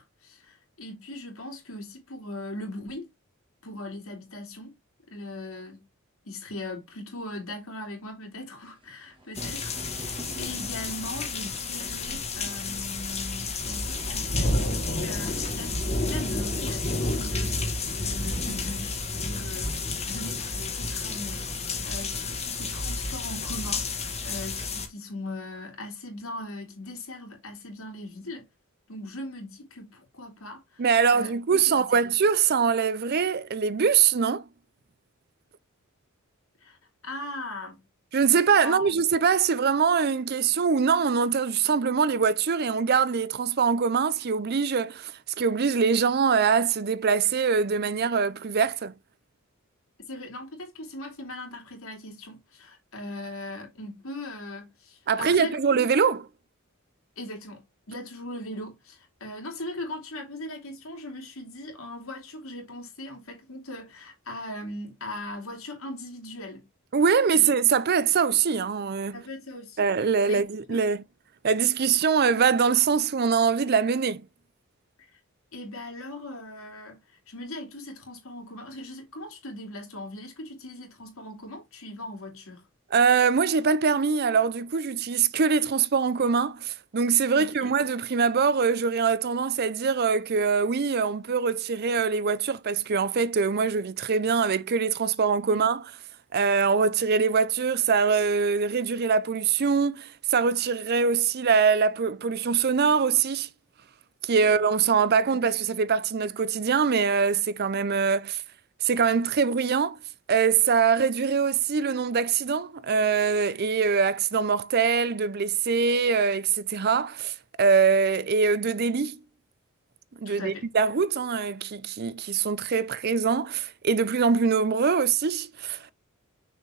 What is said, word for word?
Et puis je pense que aussi pour euh, le bruit, pour euh, les habitations, le... il serait euh, plutôt euh, d'accord avec moi peut-être. peut-être. Et également, je dirais euh, euh, la qui sont euh, assez bien, euh, qui desservent assez bien les villes. Donc je me dis que pourquoi pas. Mais alors euh, du coup, sans voiture, ça enlèverait les bus, non? Ah. Je ne sais pas. Non, mais je sais pas. C'est vraiment une question où non, on enterre simplement les voitures et on garde les transports en commun, ce qui oblige, ce qui oblige les gens euh, à se déplacer euh, de manière euh, plus verte. C'est vrai. Non, peut-être que c'est moi qui ai mal interprété la question. Euh, on peut. Euh... Après, il y a toujours le vélo. Exactement. Il y a toujours le vélo. Euh, non, c'est vrai que quand tu m'as posé la question, je me suis dit en voiture, j'ai pensé en fait compte euh, à, euh, à voiture individuelle. Oui, mais c'est, ça peut être ça aussi, hein. euh, Ça peut être ça aussi. euh, la, la, Et, la- la discussion euh, va dans le sens où on a envie de la mener. et ben alors, euh, je me dis avec tous ces transports en commun, parce que je sais, comment tu te déplaces toi en ville? Est-ce que tu utilises les transports en commun ou tu y vas en voiture? Euh, moi, j'ai pas le permis, alors du coup, j'utilise que les transports en commun. Donc, c'est vrai que Ok. moi, de prime abord, euh, j'aurais euh, tendance à dire euh, que euh, oui, euh, on peut retirer euh, les voitures parce que en fait, euh, moi, je vis très bien avec que les transports en commun. Euh, on retirait les voitures, ça euh, réduirait la pollution, ça retirerait aussi la, la po- pollution sonore aussi, qui est, euh, on s'en rend pas compte parce que ça fait partie de notre quotidien, mais euh, c'est quand même euh, c'est quand même très bruyant. Euh, ça réduirait aussi le nombre d'accidents euh, et euh, accidents mortels, de blessés, euh, et cetera. Euh, et euh, de délits, de Tout à délits fait. de la route hein, euh, qui, qui, qui sont très présents et de plus en plus nombreux aussi.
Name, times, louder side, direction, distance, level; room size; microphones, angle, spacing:
voice 1, 0.0-3.1 3.6-4.8 5.1-5.9 6.2-17.5 17.9-28.5 28.9-30.8 31.1-32.0 36.6-36.8 37.0-37.8 38.6-39.0 50.0-55.8 57.2-66.7 67.3-67.5 69.1-69.9 70.2-70.4 70.7-70.8 75.0-75.1 75.5-77.0 77.3-82.6 87.3-87.7 95.5-95.6 104.4-104.5 105.2-105.3 120.2-120.7, left 1 dB, 80° left, 3.1 m, -39 dB
sound 1, 8.8-17.3, right 1 dB, 25° right, 1.6 m, -48 dB
sound 2, 9.3-24.9, left 3 dB, 30° left, 1.5 m, -30 dB
voice 2, 30.8-34.5 38.1-48.9 55.1-56.3 66.9-69.2 69.8-71.0 71.4-74.2 82.9-95.8 96.3-103.5 104.2-108.4 108.8-110.0 110.3-119.2 120.2-125.9, right 6 dB, 50° right, 0.5 m, -23 dB
6.5 x 4.3 x 3.5 m
head